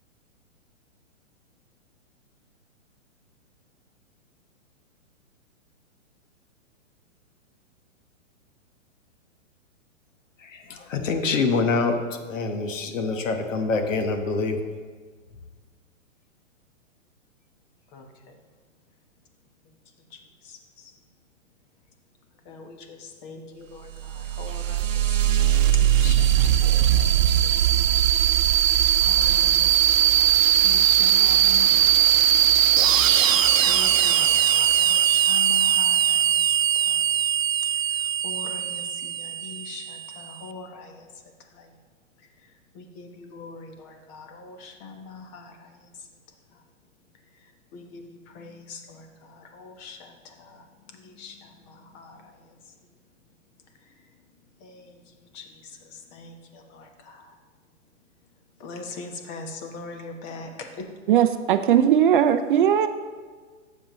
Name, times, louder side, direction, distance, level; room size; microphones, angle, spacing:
voice 1, 10.4-12.0 12.3-14.6, left 4 dB, 75° left, 1.3 m, -25 dB
voice 2, 17.9-18.4 20.1-20.9 22.4-27.4 27.7-27.9 28.6-32.5 33.7-36.4 36.7-37.2 38.2-41.1 41.5-41.7 42.7-45.9 47.7-52.5 54.6-57.3 58.6-60.9, left 4 dB, 35° left, 1.2 m, -42 dB
sound 1, 24.0-40.3, right 10 dB, 80° right, 0.7 m, -20 dB
voice 3, 61.1-62.9, right 9 dB, 45° right, 0.4 m, -19 dB
11.5 x 7.5 x 3.1 m
hypercardioid pair, 140°, 39 cm